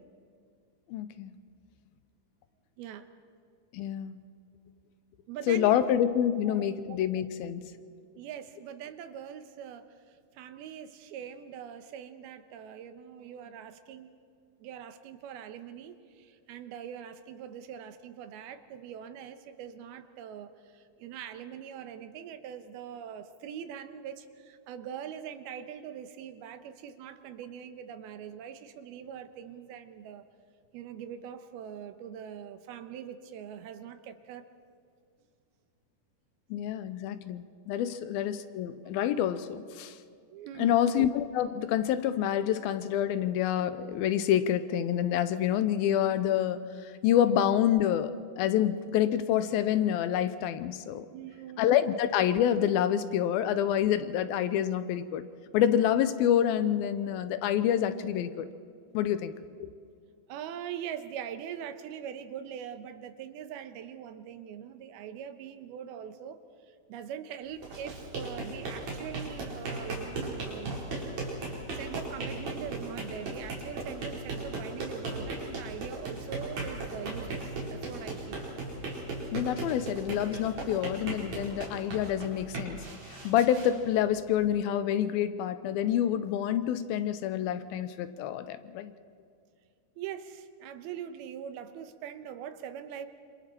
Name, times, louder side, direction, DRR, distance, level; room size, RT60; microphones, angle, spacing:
voice 1, 0.9-1.3 3.7-4.2 5.5-7.6 36.5-40.0 40.6-51.1 51.6-55.2 55.5-58.5 58.9-59.3 59.6-59.7 79.3-82.8 83.1-88.9, left 10 dB, 80° left, 12 dB, 2.4 m, -27 dB
voice 2, 2.8-3.1 5.3-5.9 6.4-7.0 8.1-14.1 14.6-30.3 30.7-34.5 40.3-40.8 51.1-51.7 60.3-66.4 66.7-70.8 71.6-78.4 90.0-93.1, right 9 dB, 80° right, 9 dB, 2.9 m, -42 dB
sound 1, 67.5-84.5, right 2 dB, 50° right, 5.8 m, -37 dB
27.5 x 26.5 x 4.4 m, 2.3 s
omnidirectional pair, 4.5 m